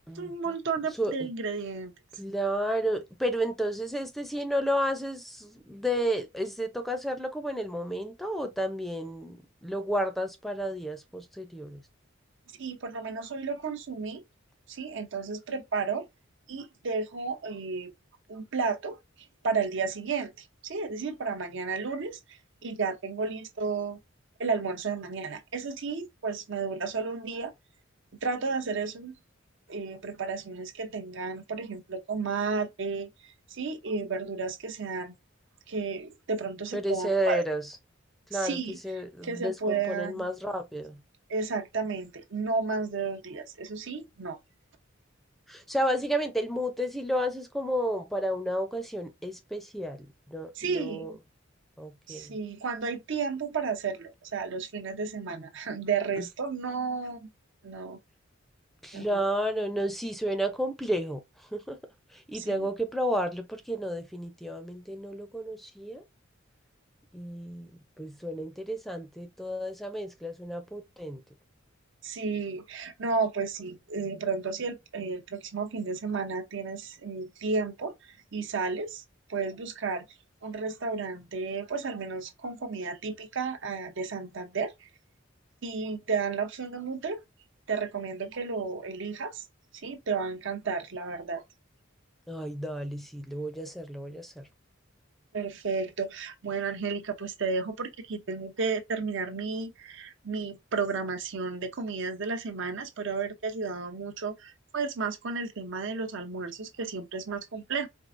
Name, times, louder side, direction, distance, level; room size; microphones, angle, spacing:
voice 1, 0.1-1.9 12.6-14.2 14.7-16.1 16.5-17.9 18.3-19.0 19.4-24.0 24.4-27.5 28.2-29.1 29.7-35.1 35.7-37.4 38.3-38.8 39.2-40.3 41.3-44.4 50.6-51.1 52.1-57.3 57.6-58.0 58.9-59.2 62.3-62.7 72.0-79.0 79.3-80.0 80.4-84.9 85.6-87.2 87.7-89.4 89.8-91.4 95.3-107.9, right 4 dB, 65° right, 0.7 m, -32 dB
voice 2, 2.2-11.8 36.7-37.8 38.3-41.0 45.5-51.1 51.8-52.4 56.2-56.3 58.8-61.8 62.1-66.0 67.1-67.7 68.0-71.2 92.3-94.5, equal, ahead, 0.5 m, -32 dB
4.6 x 2.4 x 2.5 m
head